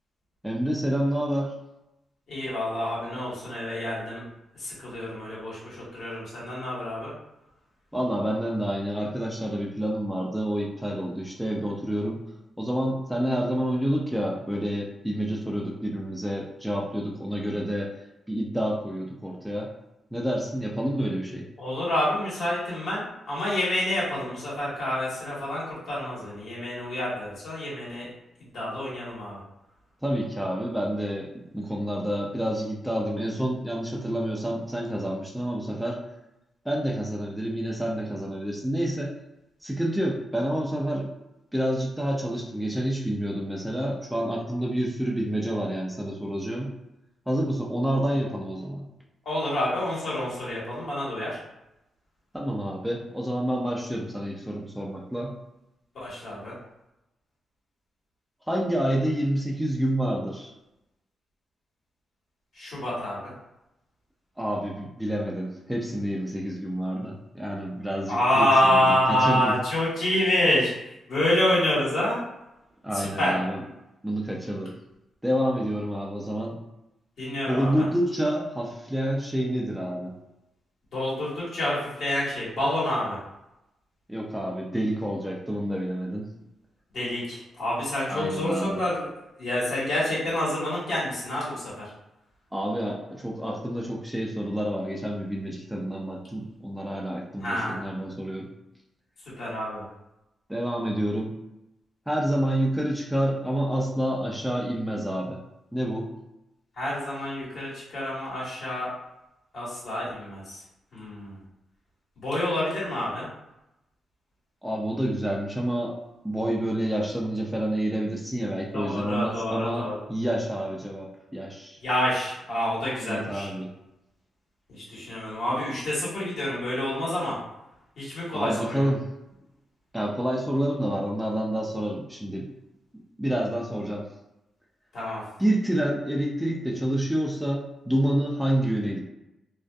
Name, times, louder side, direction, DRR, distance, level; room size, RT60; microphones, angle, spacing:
voice 1, 0.4-1.5 7.9-12.2 12.6-17.9 18.3-19.7 20.1-21.5 30.0-36.0 36.7-39.1 39.6-41.1 41.5-46.7 47.3-48.9 52.3-55.3 58.5-60.5 64.4-69.5 72.8-73.6 74.0-74.7 75.2-76.6 77.5-80.1 84.1-86.2 88.1-88.8 92.5-98.5 100.5-101.3 102.1-105.4 105.7-106.1 114.6-116.0 116.2-121.8 123.0-123.7 128.3-129.0 129.9-132.5 133.2-134.1 135.4-139.0, equal, 5° right, -2 dB, 0.4 m, -28 dB
voice 2, 2.3-4.2 4.6-7.1 21.6-28.1 28.5-29.4 49.2-51.4 56.0-56.5 62.5-63.3 68.1-72.2 72.9-73.3 77.2-77.9 80.9-83.2 86.9-89.1 89.4-91.9 97.4-97.8 99.4-99.8 106.8-108.9 109.5-110.6 110.9-111.4 112.2-113.3 118.7-120.0 121.8-123.5 124.7-127.3 128.0-128.9 134.9-135.2, left 1 dB, 70° left, -7 dB, 1.2 m, -27 dB
2.5 x 2.3 x 2.3 m, 0.91 s
cardioid pair, 85°, 0 cm